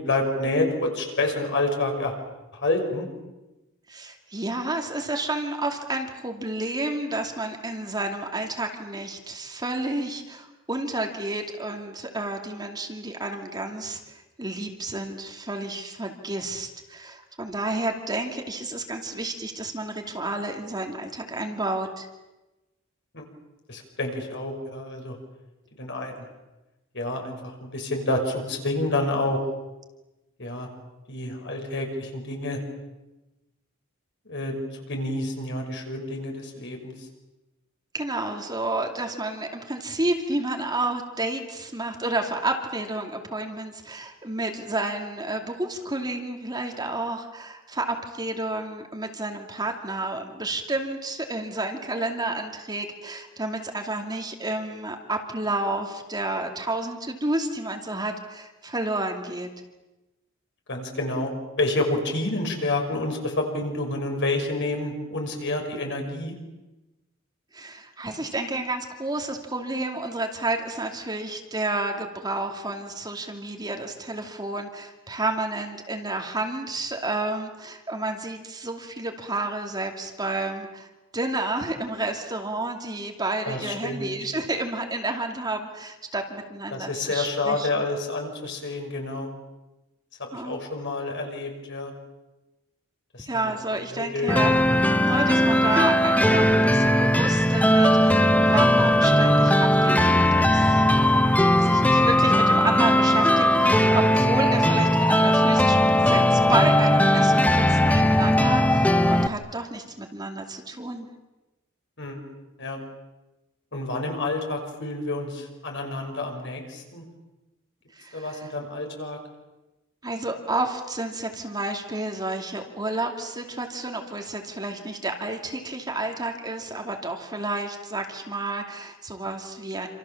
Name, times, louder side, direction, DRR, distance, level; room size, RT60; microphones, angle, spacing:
voice 1, 0.0-2.1 2.5-3.1 23.1-23.2 23.7-25.2 25.8-26.2 26.9-29.4 30.4-30.7 31.1-32.6 34.3-34.6 34.9-37.1 60.7-61.3 61.6-66.3 83.5-84.1 86.7-89.3 90.3-91.9 93.1-93.5 93.9-94.3 112.0-112.2 112.6-112.8 113.7-117.0 118.1-119.2, left 2 dB, 55° left, 3 dB, 6.0 m, -28 dB
voice 2, 3.9-22.1 37.9-59.5 67.5-87.8 90.3-90.6 93.2-94.5 95.0-99.6 99.8-100.9 101.2-111.1 117.9-118.5 120.0-129.9, right 2 dB, 20° right, 3 dB, 2.5 m, -30 dB
sound 1, 94.3-109.3, left 1 dB, 5° left, 0.9 m, -19 dB
27.5 x 27.5 x 7.2 m, 1.0 s
head